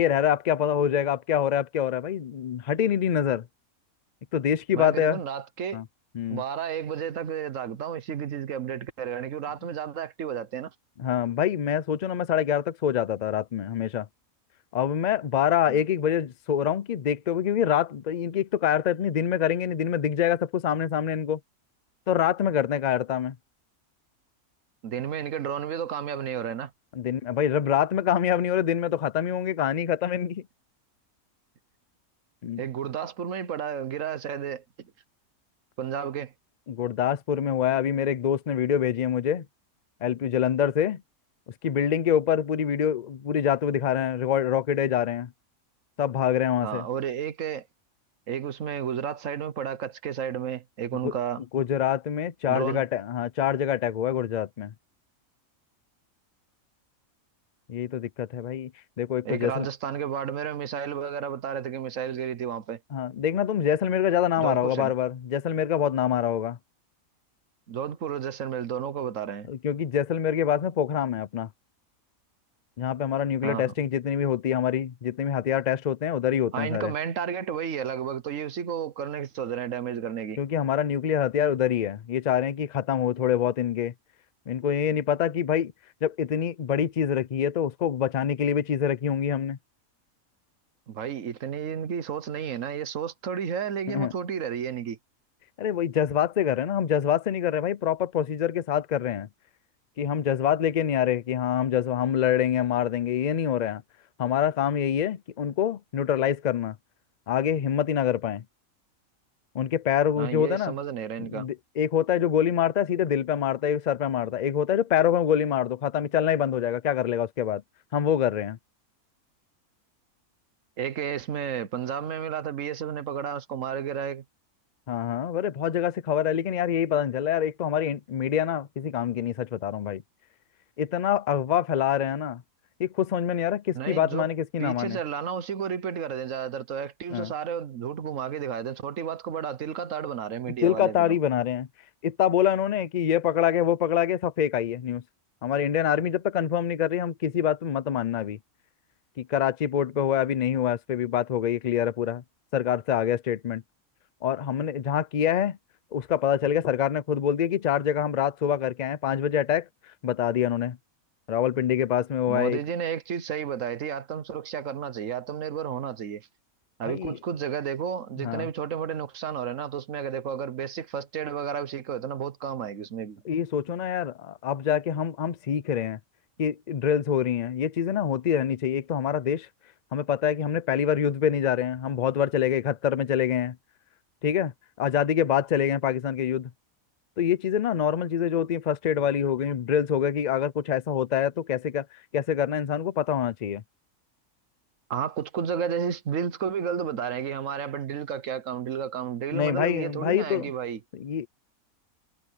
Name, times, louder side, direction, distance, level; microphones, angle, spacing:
voice 1, 0.0-3.4 4.3-5.2 5.7-5.8 6.1-6.4 11.0-14.1 14.7-21.4 22.1-23.4 27.0-30.4 32.4-32.6 36.7-39.5 40.0-41.0 41.6-45.3 46.0-46.8 51.0-51.1 51.5-54.7 57.7-58.7 59.0-59.7 62.9-66.6 69.5-71.5 72.8-76.9 80.4-83.9 84.5-85.7 86.0-89.6 93.9-94.1 95.6-99.3 100.0-103.8 104.2-106.7 107.3-108.4 109.5-110.7 111.2-117.6 117.9-118.6 124.9-130.0 130.8-132.4 132.8-135.0 137.1-137.3 140.6-141.7 142.0-145.0 145.4-148.4 149.2-152.2 152.5-153.6 154.2-155.6 155.9-159.7 160.0-160.8 161.3-162.6 166.8-167.2 168.2-168.5 173.3-176.0 176.4-179.5 179.9-183.6 184.2-184.5 184.8-186.5 187.2-191.9 192.1-193.6 199.3-200.5 200.9-201.3, left 9 dB, 65° left, 0.4 m, -25 dB
voice 2, 4.7-5.8 6.3-10.7 15.7-15.8 24.8-26.7 32.6-34.9 35.8-36.3 46.6-47.6 48.3-51.4 52.5-52.8 59.2-62.8 64.4-64.9 67.7-69.5 73.4-73.7 76.5-80.4 90.9-95.0 110.2-111.5 120.8-124.2 133.7-134.3 134.6-141.2 162.3-166.3 166.8-173.2 194.9-200.8, right 8 dB, 65° right, 1.3 m, -32 dB
omnidirectional pair, 1.5 m